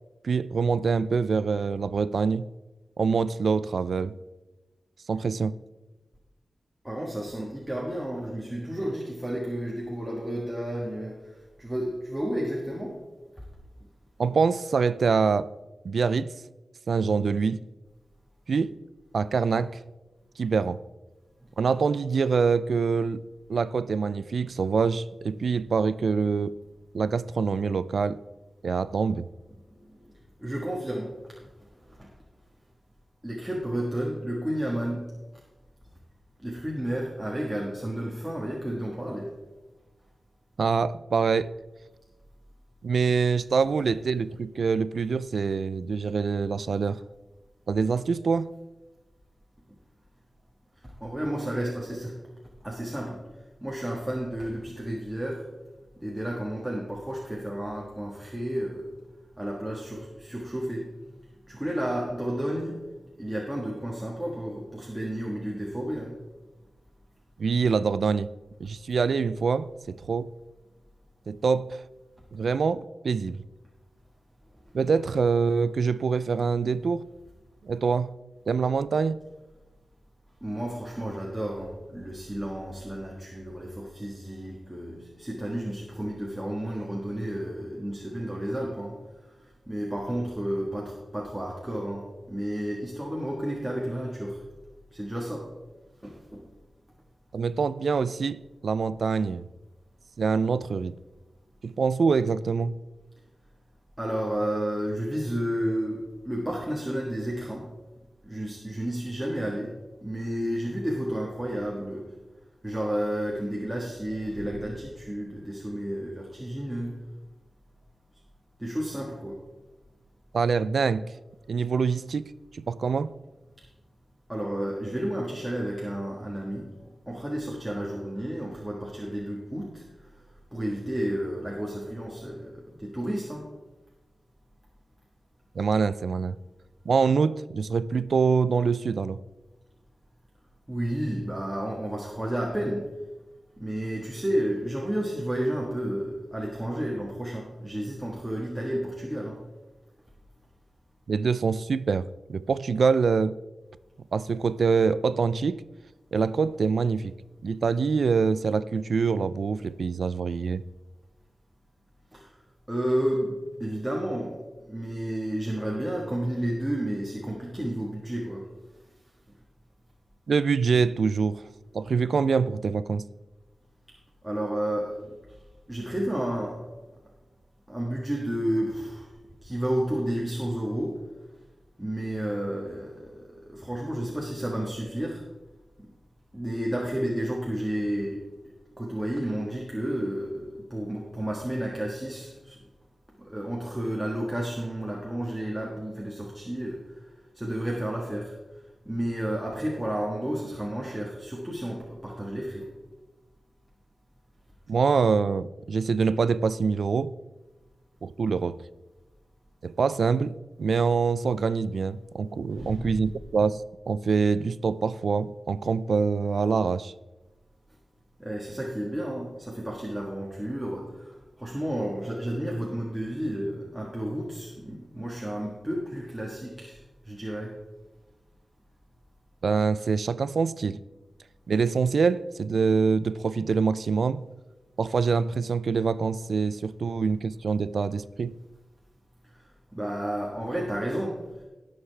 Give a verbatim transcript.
puis remonter un peu vers euh, la Bretagne. On monte slow travel, sans pression. Par contre, ça sonne hyper bien, hein. Je me suis toujours dit qu'il fallait que je découvre la Bretagne. euh. Tu vas, tu vas où exactement? On pense s'arrêter à Biarritz, Saint-Jean-de-Luz, puis à Carnac, Quiberon. On a entendu dire euh, que la côte est magnifique, sauvage, et puis il paraît que le- la gastronomie locale est à tomber. Je confirme. Les crêpes bretonnes, le kouign-amann, les fruits de mer, un régal. Ça me donne faim, rien que d'en parler. Ah, pareil. Mais je t'avoue, l'été, le truc euh, le plus dur, c'est de gérer la chaleur. T'as des astuces, toi? En vrai, moi, ça reste assez, sim- assez simple. Moi, je suis un fan de, de petites rivières et des lacs en montagne. Parfois, je préfère un coin frais euh, à la plage sur- surchauffée. Tu connais la Dordogne? Il y a plein de coins sympas pour, pour se baigner au milieu des forêts, hein. Oui, la Dordogne. J'y suis allé une fois, c'est trop. C'est top. Vraiment paisible. Peut-être euh, que je pourrais faire un détour. Et toi, t'aimes la montagne? Moi, franchement, j'adore, hein. Le silence, la nature, l'effort physique. euh, Cette année, je me suis promis de faire au moins une randonnée euh, une semaine dans les Alpes, hein. Mais par contre, euh, pas, tr- pas trop hardcore, hein. Mais histoire de me reconnecter avec la nature. C'est déjà ça. Ça me tente bien aussi, la montagne. C'est un autre rythme. Tu penses où exactement? Alors, euh, je vise euh, le parc national des écrins. Je, je n'y suis jamais allé, mais j'ai vu des photos incroyables, genre euh, comme des glaciers, des lacs d'altitude, des sommets euh, vertigineux, des choses simples quoi. Ça a l'air dingue. Et niveau logistique, tu pars comment? Alors, euh, je vais louer un petit chalet avec un, un ami. On fera des sorties à la journée, on prévoit de partir début août pour éviter euh, la grosse affluence euh, des touristes, hein. C'est malin, c'est malin. Moi, en août, je serai plutôt dans le sud alors. Oui, bah on, on va se croiser à peine. Mais tu sais, j'ai envie aussi de voyager un peu euh, à l'étranger l'an prochain. J'hésite entre l'Italie et le Portugal, hein. Les deux sont super. Le Portugal euh, a ce côté euh, authentique et la côte est magnifique. L'Italie, euh, c'est la culture, la bouffe, les paysages variés. Euh, évidemment, mais j'aimerais bien combiner les deux, mais c'est compliqué niveau budget, quoi. Le budget, toujours. T'as prévu combien pour tes vacances? Alors, euh, j'ai prévu un, un budget de, qui va autour des huit cents euros, mais euh, franchement, je ne sais pas si ça va me suffire. Des- D'après les- des gens que j'ai côtoyés, ils m'ont dit que euh, pour, pour ma semaine à Cassis, euh, entre la location, la plongée, la bouffe et les sorties, euh, ça devrait faire l'affaire. Mais euh, après, pour la rando, ça sera moins cher, surtout si on partage les frais. Moi, euh, j'essaie de ne pas dépasser mille euros pour tout le road. C'est pas simple, mais on s'organise bien. On, cu- on cuisine sur place, on fait du stop parfois, on campe euh, à l'arrache. Et c'est ça qui est bien, hein. Ça fait partie de l'aventure. Franchement, j'a- j'admire votre mode de vie, euh, un peu roots. Moi, je suis un peu plus classique, je dirais. Ben, c'est chacun son style. Mais l'essentiel, c'est de, de profiter le maximum. Parfois, j'ai l'impression que les vacances, c'est surtout une question d'état d'esprit. Bah, en vrai, t'as raison.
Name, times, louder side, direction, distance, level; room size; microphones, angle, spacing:
voice 1, 0.2-2.5 3.0-4.2 5.1-5.6 14.2-15.5 15.8-16.3 16.9-17.7 18.5-18.7 19.1-19.8 20.4-20.8 21.6-23.2 23.5-26.6 26.9-28.2 28.6-29.3 40.6-41.5 42.8-47.0 47.7-48.5 67.4-68.3 68.6-70.3 71.3-71.8 72.3-73.4 74.7-77.1 77.6-78.1 78.5-79.2 97.3-99.5 100.2-101.0 101.6-102.8 120.3-121.1 121.5-122.2 122.5-123.1 135.6-136.4 136.9-139.2 151.1-153.4 154.1-155.6 156.1-157.1 157.4-160.6 170.3-171.4 171.7-173.0 204.7-207.1 208.0-208.6 209.6-216.9 229.4-230.8 231.5-234.2 234.8-238.3, right 5 dB, 75° right, 0.4 m, -25 dB
voice 2, 6.8-13.0 29.7-30.0 30.4-31.1 31.4-31.5 31.8-32.1 33.2-35.1 36.4-39.3 50.8-52.2 52.6-53.2 53.6-55.5 56.0-58.9 59.4-60.9 61.5-62.8 63.2-66.2 80.4-89.0 89.4-94.4 94.9-95.5 96.0-96.5 104.0-107.7 108.2-112.1 112.6-117.0 118.6-119.4 123.6-123.7 124.3-126.7 127.1-130.1 130.5-133.5 140.7-142.9 143.6-149.4 162.1-162.4 162.7-164.4 164.7-168.5 174.2-175.2 175.7-176.7 177.7-179.1 179.4-181.0 181.8-185.2 185.8-185.9 186.3-192.6 193.2-198.3 198.8-202.7 212.6-213.0 218.2-227.6 239.3-241.3, right 1 dB, 5° right, 1.4 m, -31 dB
18.5 x 6.5 x 3.3 m
wide cardioid pair, 115°, 0 cm